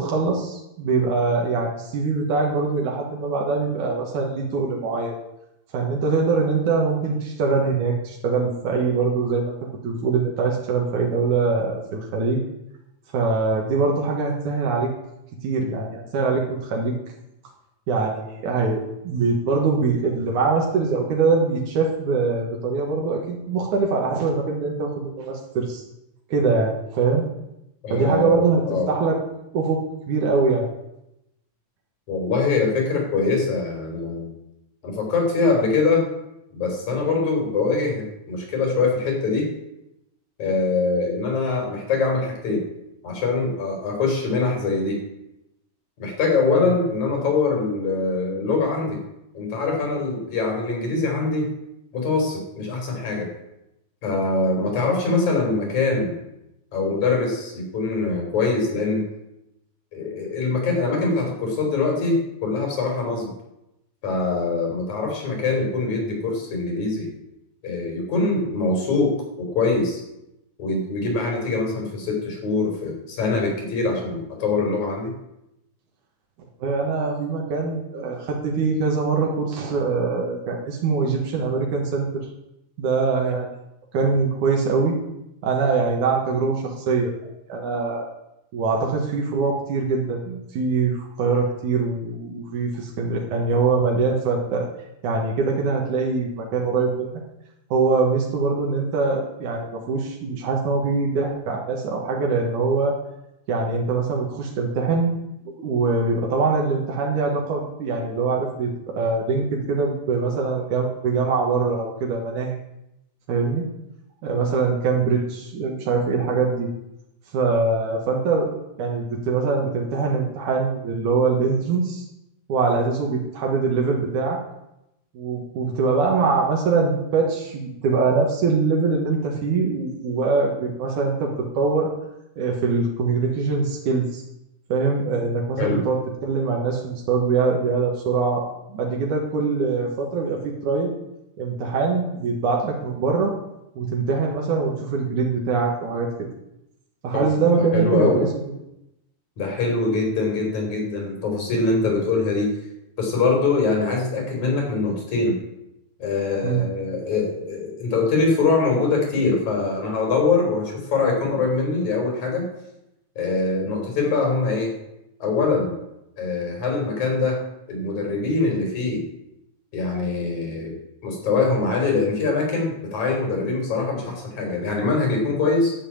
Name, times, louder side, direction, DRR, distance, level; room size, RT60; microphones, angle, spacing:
voice 1, 0.0-5.1 5.7-9.5 9.8-12.4 13.1-14.9 15.4-16.9 17.9-18.8 19.0-25.8 26.3-27.3 27.9-28.6 28.9-29.1 29.5-29.8 30.1-30.7 76.6-82.3 82.8-83.5 83.9-85.0 85.4-87.2 87.5-88.1 88.5-94.7 95.0-97.1 97.7-103.0 103.5-105.1 105.5-112.6 113.3-113.7 114.2-116.7 117.3-118.5 118.8-122.0 122.5-124.4 125.1-131.9 132.4-134.2 134.7-140.9 141.4-143.3 143.8-146.3 147.0-148.3 156.4-156.6, right 4 dB, 90° right, -1 dB, 3.1 m, -23 dB
voice 2, 27.8-28.9 32.1-34.3 34.8-36.0 36.5-39.5 40.4-42.6 43.0-45.0 46.0-49.0 49.3-51.5 51.9-53.3 54.0-56.1 56.7-59.0 59.9-63.3 64.0-67.1 67.6-69.1 69.4-70.0 70.6-75.1 135.6-135.8 147.1-148.3 149.4-152.5 153.0-155.4 156.0-162.5 163.2-164.7 165.2-165.7 166.2-167.4 167.7-169.0 169.7-170.7 171.0-175.7, left 3 dB, 75° left, 1 dB, 5.0 m, -23 dB
12.5 x 5.9 x 8.6 m, 0.87 s
omnidirectional pair, 3.4 m